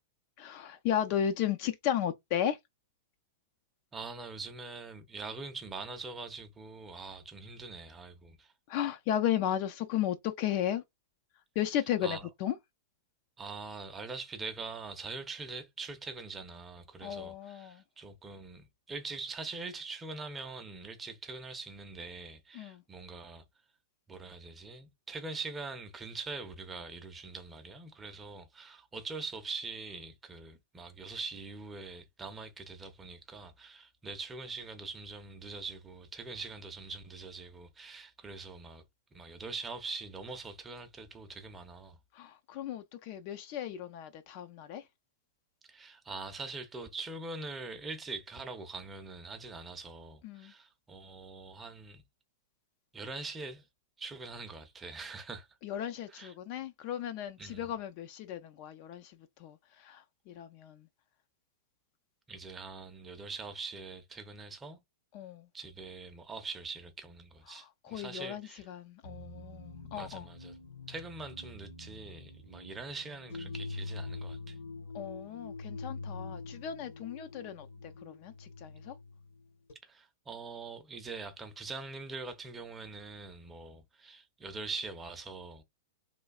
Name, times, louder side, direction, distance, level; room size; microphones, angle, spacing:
voice 1, 0.4-2.6 8.7-10.8 11.6-12.6 17.0-17.8 22.5-22.8 42.1-44.9 50.2-50.5 55.6-60.9 65.1-65.5 67.5-70.3 74.9-79.0, left 10 dB, 45° left, 0.3 m, -35 dB
voice 2, 3.9-8.5 12.0-12.2 13.4-23.5 24.1-38.8 39.1-42.0 45.7-52.0 52.9-53.7 54.0-55.5 56.1-56.3 57.4-57.7 62.3-64.8 65.5-68.6 69.9-70.6 70.9-74.6 79.8-85.6, right 3 dB, 15° right, 0.6 m, -43 dB
sound 1, 69.0-79.7, left 3 dB, 60° left, 0.8 m, -44 dB
3.1 x 2.3 x 2.3 m
figure-of-eight pair, 100°, 0 cm